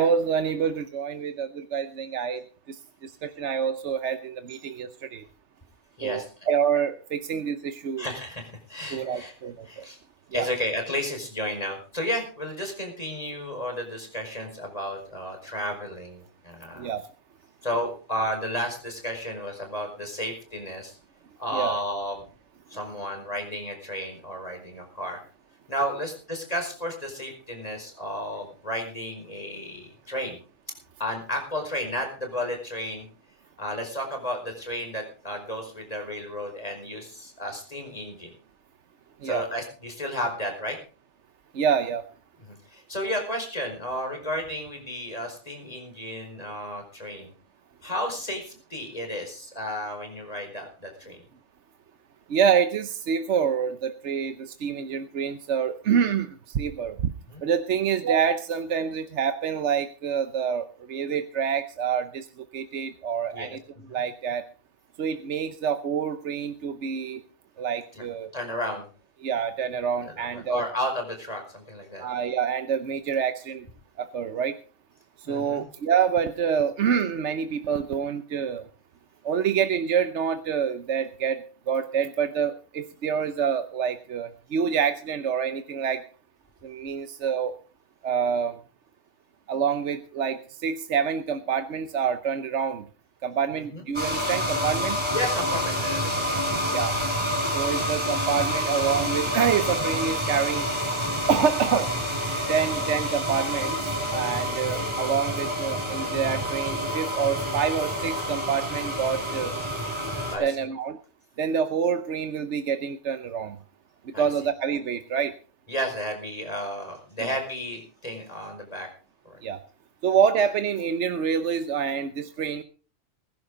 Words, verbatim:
was unable to join with other guys. Like I this discussion I also had in the meeting yesterday. So Yes. they are fixing this issue soon after like that. It's Yeah. okay. At least it's joined now. So yeah, we'll just continue on the discussions about uh, traveling. Uh, Yeah. so uh, the last discussion was about the safetiness Yeah. of someone riding a train or riding a car. Now let's discuss first the safetiness of riding a train, an actual train, not the bullet train. Uh, let's talk about the train that uh, goes with the railroad and use a steam engine. So Yeah. I, you still have that, right? Yeah. Yeah. Mhm. So yeah, question uh, regarding with the uh, steam engine uh, train, how safety it is uh, when you ride that, that train? Yeah, it is safer. The train, the steam engine trains are safer. But Mhm. the thing is that sometimes it happen like uh, the railway tracks are dislocated or Yes. anything Mhm. like that. So it makes the whole train to be like Turn, uh, turn around, yeah, turn around, turn and around, the or out of the truck, something like that. uh, yeah, and the major accident occur, right? So Mm-hmm. yeah, but uh, many people don't uh, only get injured, not uh, that get got dead, but the if there is a like a huge accident or anything like means uh, uh, along with like six seven compartments are turned around. Compartment, do Mm-hmm. you understand compartment? Yes, compartment. I understand. Yeah. So if the compartment along with if a train is carrying ten ten compartments and uh, along with uh, in that train fifth or five or six compartment got uh, I turned see. around, then the whole train will be getting turned around I because of the see. heavy weight, right? Yes, the heavy, uh, the Yeah. heavy thing on the back. Correct. Yeah. So what happened in Indian Railways and this train?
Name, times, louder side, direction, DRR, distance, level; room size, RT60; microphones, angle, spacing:
voice 1, 0.0-5.2 6.0-8.0 8.9-9.9 10.3-10.5 16.8-17.0 21.5-21.8 39.2-39.4 41.5-42.0 52.3-57.1 57.4-62.3 62.5-63.6 63.9-64.4 65.0-67.2 67.6-68.3 69.2-70.6 72.0-73.7 74.0-74.6 75.3-78.6 79.2-86.0 86.6-87.6 88.0-88.6 89.5-92.8 93.2-95.0 96.7-97.0 97.5-100.6 101.3-101.9 102.5-103.8 104.1-109.6 110.4-111.0 111.4-113.6 114.1-115.3 119.4-119.6 120.0-122.6, right 7 dB, 65° right, 10 dB, 1.1 m, -27 dB
voice 2, 6.0-6.3 8.0-9.3 9.7-10.0 10.3-16.9 17.6-21.0 21.4-22.2 22.7-25.2 25.7-30.4 31.0-33.1 33.6-38.3 39.2-40.8 42.5-47.3 47.8-51.2 57.3-57.4 63.3-63.6 63.9-64.0 67.9-68.0 68.3-68.9 70.0-72.1 75.2-75.6 93.5-93.8 95.1-96.6 110.3-110.6 114.1-114.3 115.7-118.9 119.2-119.4, equal, 30° left, 3 dB, 4.9 m, -32 dB
sound 1, 93.9-110.3, equal, 20° right, 5.1 m, -28 dB
21.5 x 11.0 x 3.8 m, 0.38 s
omnidirectional pair, 1.3 m